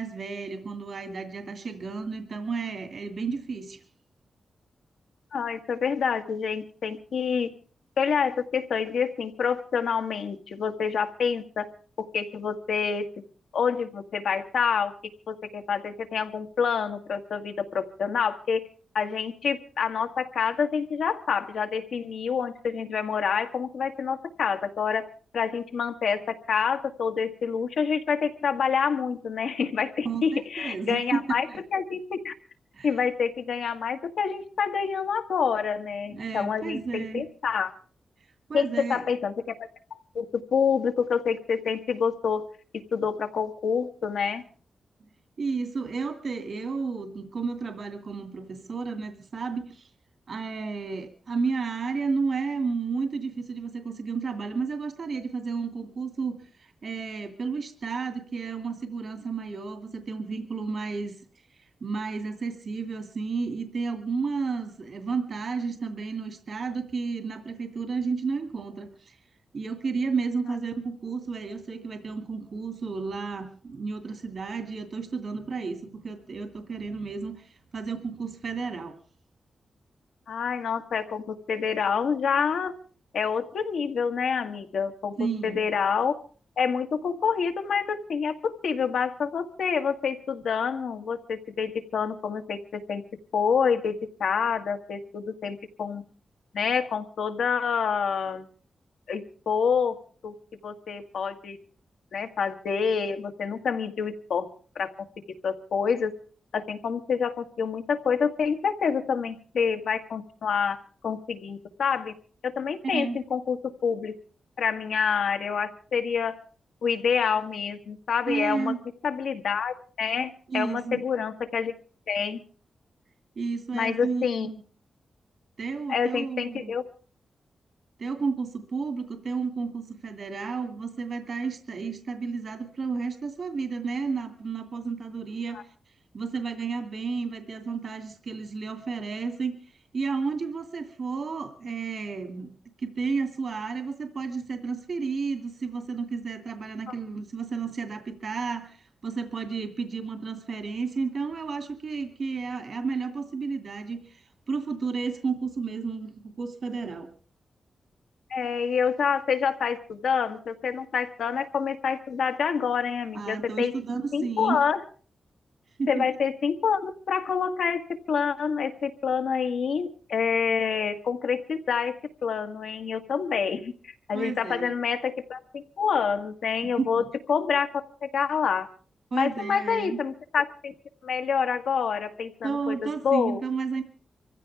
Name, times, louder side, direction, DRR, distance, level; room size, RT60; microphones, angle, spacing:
voice 1, 0.0-3.8 30.0-31.2 31.5-31.6 32.7-33.0 36.1-37.3 38.5-39.0 45.4-49.9 50.3-61.2 61.5-69.2 69.5-79.0 85.2-85.6 112.9-113.2 118.3-118.8 120.5-121.0 123.4-124.6 125.6-126.8 128.0-135.7 136.1-142.5 142.8-157.1 163.1-164.6 165.8-166.1 174.1-174.7 176.8-177.1 179.1-180.0 182.4-183.8, right 4 dB, 60° right, 7 dB, 2.4 m, -32 dB
voice 2, 5.3-7.5 8.0-11.7 12.1-13.1 13.5-14.9 15.3-18.6 18.9-25.0 25.3-31.5 31.7-32.3 32.8-37.7 38.5-42.4 42.9-44.4 80.3-82.7 83.1-85.1 85.4-86.1 86.6-93.0 93.3-96.0 96.5-98.5 99.1-100.0 100.2-100.3 100.6-101.6 102.1-104.5 104.8-104.9 105.4-106.1 106.5-110.8 111.0-112.1 112.4-114.1 114.6-116.4 116.8-118.7 119.0-121.7 122.1-122.4 123.7-124.5 125.9-126.8 135.5-135.6 146.9-147.0 158.3-163.7 164.1-164.8 165.9-167.8 168.1-172.0 172.2-173.7 174.1-177.7 178.0-178.7 179.1-180.7 181.0-183.4, left 6 dB, 85° left, 5 dB, 1.8 m, -27 dB
25.0 x 15.0 x 3.5 m, 0.41 s
cardioid pair, 85°, 0 cm